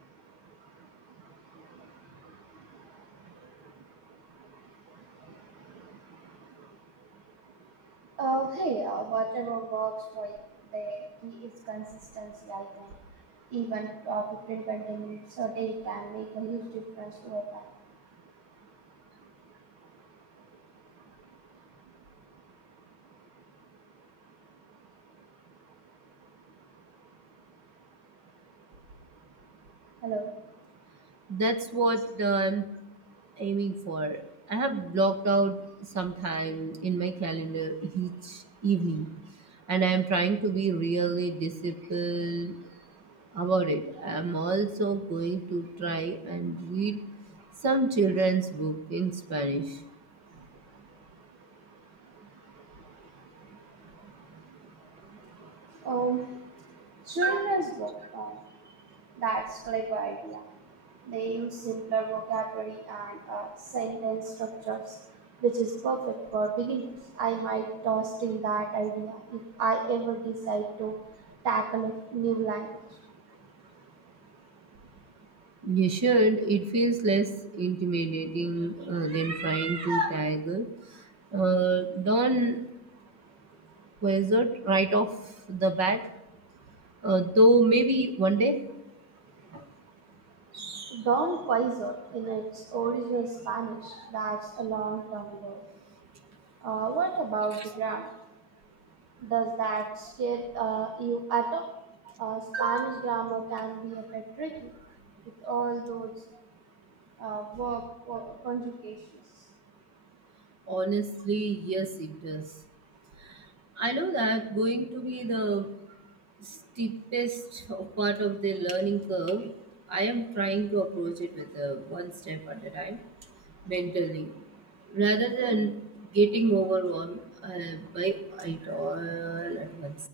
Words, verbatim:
Uh, hey, uh, whatever works for you. The key is consistency, I think. Even uh, fifteen twenty minutes a day can make a huge difference over time. Hello. That's what uh, I'm aiming for. I have blocked out some time in my calendar each evening, and I am trying to be really disciplined about it. I'm also going to try and read some children's book in Spanish. Um, Children's book. Uh, that's clever idea. They use simpler vocabulary and uh, sentence structures, which is perfect for beginners. I might toss in that idea if I ever decide to tackle a new language. You should. It feels less intimidating uh, than trying to tackle. Uh, Don Quixote right off the bat. Uh, though maybe one day. Don Quixote in its original Spanish, that's a long term goal. Uh, what about the grammar? Does that scare uh, you at all? Uh, Spanish grammar can be a bit tricky with all those uh, verb co- conjugations. Honestly, yes, it does. I know that going to be the steepest part of the learning curve. I am trying to approach it with a one step at a time mentally rather than getting overwhelmed uh, by it all at once.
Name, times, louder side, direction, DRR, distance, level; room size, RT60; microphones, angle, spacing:
voice 1, 8.2-10.3 10.7-11.0 11.2-11.3 11.7-11.8 12.2-12.9 13.5-17.6 30.0-30.3 55.8-56.2 57.1-58.4 59.2-60.4 61.1-63.5 63.7-64.8 65.4-66.9 67.2-70.9 71.4-72.7 90.9-95.6 96.6-98.1 99.2-101.6 102.2-104.5 105.4-106.1 107.2-107.8 108.1-108.9 125.4-125.6, right 5 dB, 55° right, 4 dB, 2.3 m, -31 dB
voice 2, 31.3-32.6 33.4-34.2 34.5-35.5 36.0-39.1 39.7-42.6 43.4-47.0 47.6-49.6 75.6-77.3 77.5-80.6 81.3-82.6 84.0-85.1 85.5-86.0 87.0-88.6 90.5-91.0 110.7-112.4 113.8-115.7 116.8-119.5 119.9-123.0 123.7-124.3 124.9-125.7 126.1-129.9, right 3 dB, 35° right, 8 dB, 1.7 m, -27 dB
20.5 x 9.1 x 5.2 m, 0.93 s
supercardioid pair, 145°, 46 cm